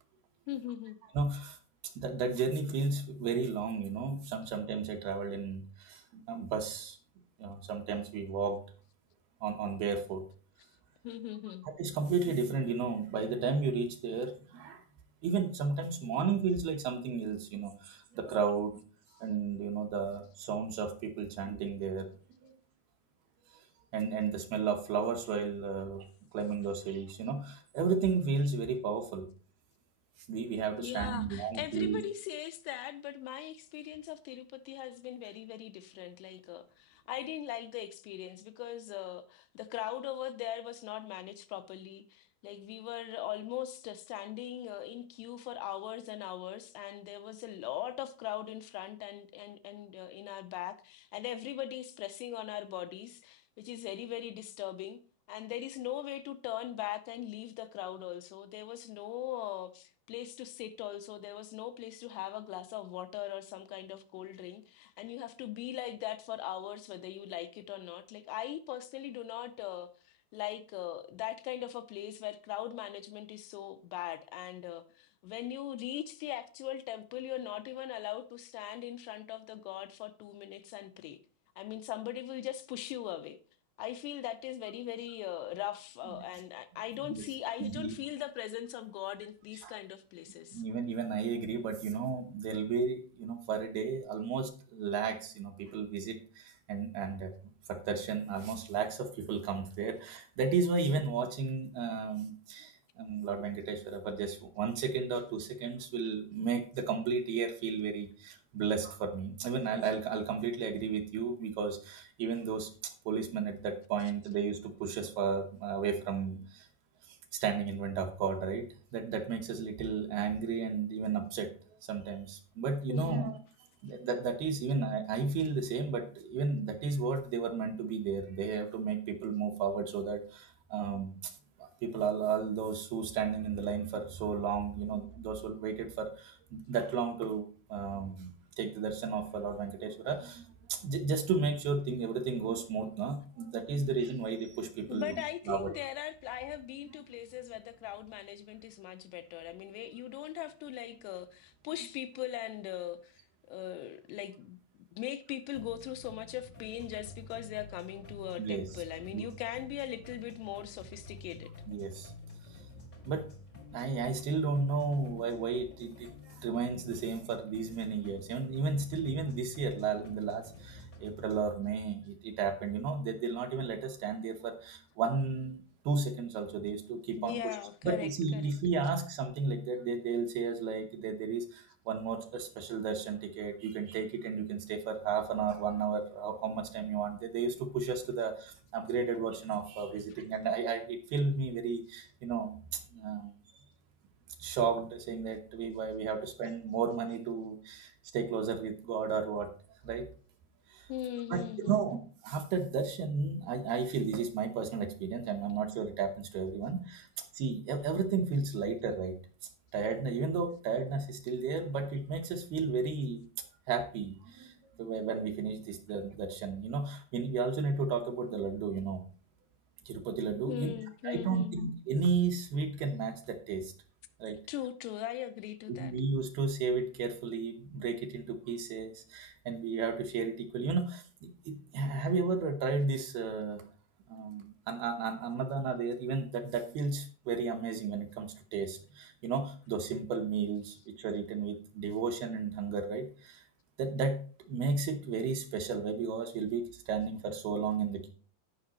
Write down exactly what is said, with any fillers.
you know that that journey feels very long. You know some sometimes I traveled in um, bus, you know sometimes we walked on on barefoot. That is completely different. You know by the time you reach there, even sometimes morning feels like something else. You know the crowd, and you know the sounds of people chanting there, and and the smell of flowers while uh, climbing those hills. You know everything feels very powerful. We we have to stand Yeah, in long queue. everybody says that, but my experience of Tirupati has been very, very different. Like, uh, I didn't like the experience because uh, the crowd over there was not managed properly. Like, we were almost uh, standing uh, in queue for hours and hours, and there was a lot of crowd in front and and and uh, in our back, and everybody is pressing on our bodies, which is very, very disturbing. And there is no way to turn back and leave the crowd also. There was no uh, place to sit also. There was no place to have a glass of water or some kind of cold drink. And you have to be like that for hours, whether you like it or not. Like I personally do not uh, like uh, that kind of a place where crowd management is so bad. And uh, when you reach the actual temple, you're not even allowed to stand in front of the god for two minutes and pray. I mean, somebody will just push you away. I feel that is very, very uh, rough, uh, and I I don't see, I don't feel the presence of God in these kind of places. Even even I agree, but you know there'll be, you know for a day almost lakhs, you know people visit, and and uh, for darshan almost lakhs of people come there. That is why even watching um, um, Lord Venkateshwara for just one second or two seconds will make the complete year feel very blessed for me. Even I'll, I'll, I'll completely agree with you, because even those policemen at that point, they used to push us far away from standing in front of God, right? That that makes us little angry and even upset sometimes. But you Yeah. know that that, that is even I, I feel the same. But even that is what they were meant to be there. They have to make people move forward so that um, people, all, all those who standing in the line for so long, you know, those who waited for that long to um, take the darshan of Lord Venkateshwara, j- just to make sure thing everything goes smooth. No? That is the reason why they push people But I think forward. there are, I have been to places where the crowd management is much better. I mean, where you don't have to like uh, push people and uh, uh, like make people go through so much of pain just because they are coming to a Yes, temple. I mean, you yes, can be a little bit more sophisticated. yes. But I, I still don't know why why it, it, it remains the same for these many years. Even even still even this year, la- in the last April or May, it, it happened. You know, they they'll not even let us stand there for one two seconds. Also, they used to keep on pushing. Yeah, But you correct, see, if correct. we ask something like that, they they'll say us like there there is one more sp- special darshan ticket. You can take it and you can stay for half an hour, one hour, how, how much time you want. They, they used to push us to the upgraded version of uh, visiting, and I, I it felt me very, you know um, shocked, saying that we why we have to spend more money to stay closer with God or what, right? Hmm, But hmm, you hmm. know, after darshan, I, I feel this is my personal experience, and I'm not sure it happens to everyone. See, ev- everything feels lighter, right? Tiredness, even though tiredness is still there, but it makes us feel very happy when when we finish this the darshan. You know, we, we also need to talk about the laddu. You know, Tirupati laddu. In Hmm, fact, I hmm, don't hmm. think any sweet can match that taste, right? True, true. I agree to We that. used to save it carefully, break it into pieces, and we have to share it equally. You know, it, it- have you ever tried this uh, um, an, an, an, annadana there? Even that that feels very amazing when it comes to taste. You know, those simple meals which are eaten with devotion and hunger, right? That that makes it very special, right? Because we'll be standing for so long in the queue.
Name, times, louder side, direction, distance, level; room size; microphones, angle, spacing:
voice 1, 0.5-1.0 11.0-11.7 30.8-55.0 55.3-69.9 70.3-81.2 81.6-83.4 83.8-90.6 122.9-123.3 144.9-153.2 153.5-161.5 177.2-178.5 200.9-202.0 220.5-221.7 224.5-225.9, left 13 dB, 85° left, 2.8 m, -40 dB
voice 2, 1.1-1.6 2.0-7.0 7.4-8.6 9.4-10.2 11.6-14.8 15.2-18.8 19.2-22.1 22.4-22.5 23.9-26.1 26.3-29.3 30.3-32.0 86.1-86.2 87.1-87.2 87.6-87.9 89.6-89.7 90.5-97.3 97.7-116.7 117.3-121.5 121.9-123.4 123.8-131.3 131.6-138.3 138.6-140.4 140.7-145.1 145.5-145.7 158.4-158.7 159.1-159.2 161.7-162.1 163.1-163.3 163.7-177.4 177.8-193.3 194.4-199.5 199.8-200.1 200.7-200.9 201.3-202.0 202.2-207.1 207.3-209.2 209.7-213.2 213.7-219.0 219.9-220.7 221.0-223.7 224.2-224.4 225.8-233.6 234.1-243.4 243.8-244.2 244.5-248.1, right 5 dB, 75° right, 2.8 m, -33 dB
sound 1, 155.5-171.5, left 3 dB, 55° left, 0.8 m, -50 dB
16.0 x 5.8 x 2.9 m
omnidirectional pair, 4.8 m